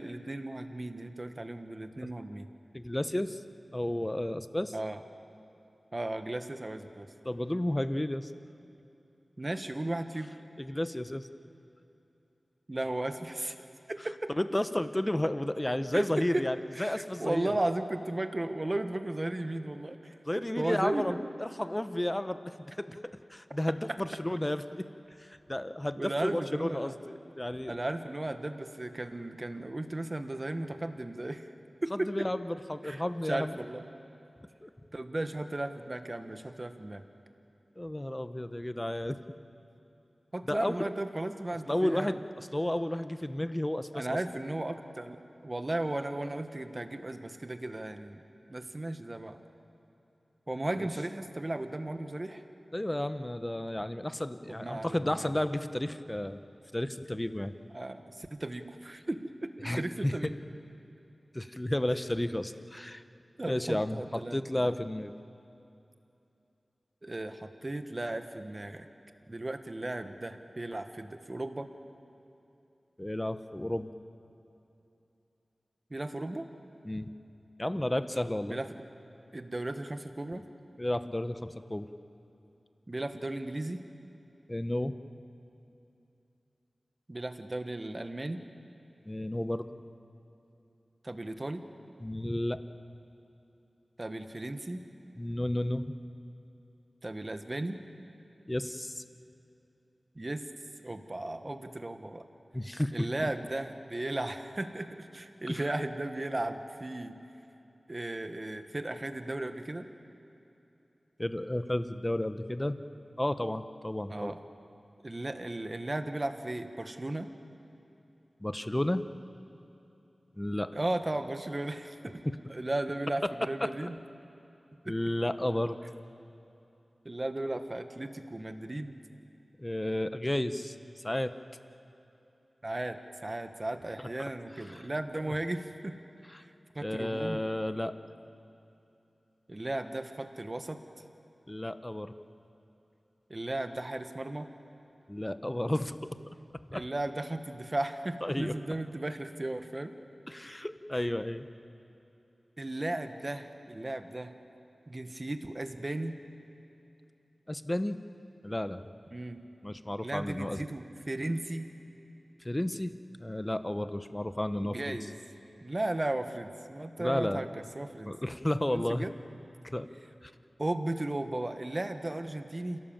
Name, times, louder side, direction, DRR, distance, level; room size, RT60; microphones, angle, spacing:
voice 1, 0.0-2.5 4.7-5.0 5.9-7.1 9.4-10.3 12.7-13.5 13.9-14.3 15.9-16.4 16.7-21.3 23.9-24.0 25.9-26.9 27.7-31.5 31.8-32.1 32.8-33.8 34.9-37.0 40.3-42.2 43.9-48.2 48.5-49.4 50.5-52.4 54.6-55.4 57.7-60.3 63.4-64.7 67.0-68.9 69.3-71.7 75.9-76.5 78.5-78.8 79.3-80.4 82.9-83.8 87.1-88.4 91.0-91.6 94.0-94.8 97.0-97.8 100.1-100.4 100.8-102.2 102.9-107.2 107.9-109.9 114.1-114.4 115.0-117.3 120.7-122.2 122.5-124.0 124.8-125.0 127.0-129.0 132.6-136.0 136.4-137.4 139.5-140.8 143.3-144.5 146.7-149.9 152.6-154.3 154.9-156.1 159.1-159.4 160.0-161.7 164.6-165.1 165.6-168.1 168.7-169.1 170.6-172.8, right 1 dB, 35° right, 8 dB, 1.4 m, -35 dB
voice 2, 2.7-3.4 3.7-4.8 7.2-8.3 10.6-11.3 14.3-17.5 20.3-21.1 21.4-24.9 25.2-27.8 31.9-33.6 34.6-34.7 37.8-39.2 40.4-40.8 41.7-42.2 42.5-44.2 50.8-50.9 52.7-56.4 56.7-57.5 59.6-60.3 61.3-63.0 63.4-65.1 73.0-73.9 76.8-77.1 77.6-78.6 80.8-81.9 84.5-84.9 89.1-89.7 92.0-92.6 95.2-95.9 98.5-99.0 102.5-103.1 105.5-105.7 111.2-112.8 113.2-114.3 118.4-119.1 120.4-120.7 122.2-122.4 124.9-125.8 129.6-130.7 131.0-131.3 134.7-134.9 136.3-136.4 136.8-137.9 141.5-142.1 145.1-145.9 146.7-146.8 148.2-148.5 150.3-151.5 157.5-158.0 158.4-158.8 159.6-160.6 162.4-162.9 163.2-165.0 167.0-167.4 168.1-169.1 169.6-169.9 170.2-170.3, left 1 dB, 20° left, 10 dB, 1.0 m, -32 dB
28.0 x 17.0 x 7.4 m, 2.8 s
wide cardioid pair, 55°, 0 cm